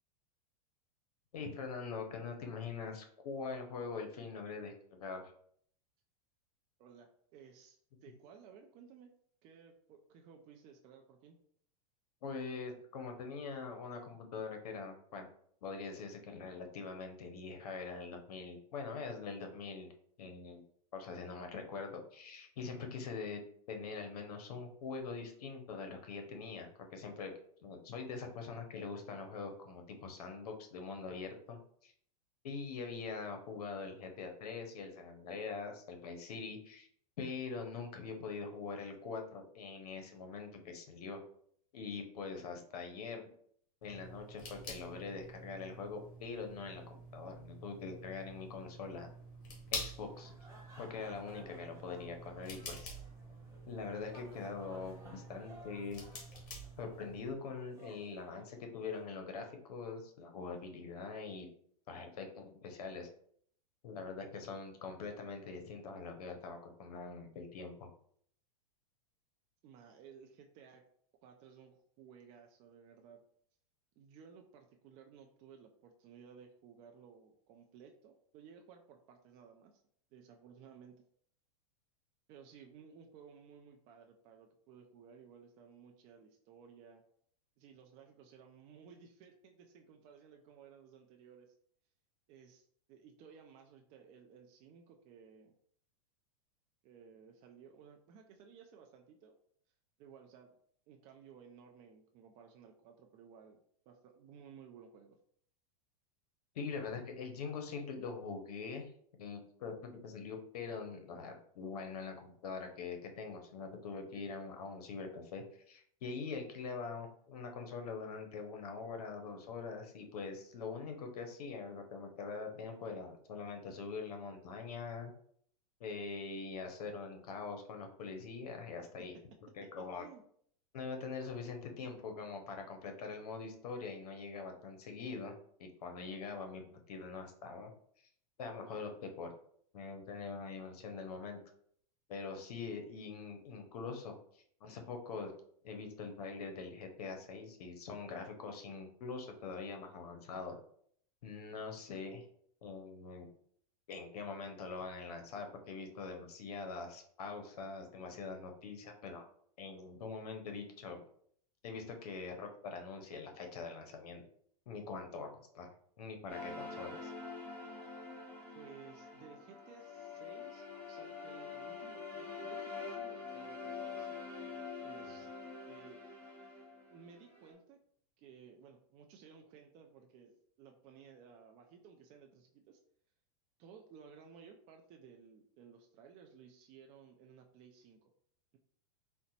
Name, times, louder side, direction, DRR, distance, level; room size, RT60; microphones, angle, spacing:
voice 1, 1.3-5.3 12.2-15.3 15.6-19.9 20.2-20.6 20.9-23.4 23.7-27.3 27.6-31.9 32.4-36.9 37.2-41.2 41.7-43.2 43.8-49.1 49.7-50.3 50.8-52.9 53.7-56.0 56.8-61.5 61.9-63.1 63.8-67.9 106.5-108.9 109.2-125.1 125.8-129.1 129.6-130.1 130.7-135.3 135.6-137.7 138.4-139.3 139.7-141.4 142.1-145.3 145.6-150.6 151.2-152.2 152.6-153.3 153.9-159.2 159.6-161.0 161.6-164.2 164.7-165.7 166.0-167.1, left 4 dB, 80° left, 5 dB, 0.7 m, -43 dB
voice 2, 6.8-9.1 9.4-11.4 69.6-70.8 71.2-73.2 74.0-79.8 80.1-81.0 82.3-87.0 87.6-91.5 92.3-95.6 96.8-99.3 100.0-100.5 100.9-105.2 129.1-129.2 129.6-130.2 168.5-174.1 174.8-175.3 175.7-176.0 176.9-177.8 178.2-182.8 183.6-188.1, right 7 dB, 35° right, 3 dB, 0.4 m, -57 dB
sound 1, 43.8-57.3, left 1 dB, 45° left, 1.1 m, -48 dB
sound 2, 50.0-59.0, right 1 dB, 15° right, 1.0 m, -59 dB
sound 3, 166.3-177.5, left 5 dB, 10° left, 0.9 m, -46 dB
3.7 x 2.1 x 2.8 m, 0.63 s
hypercardioid pair, 125°, 19 cm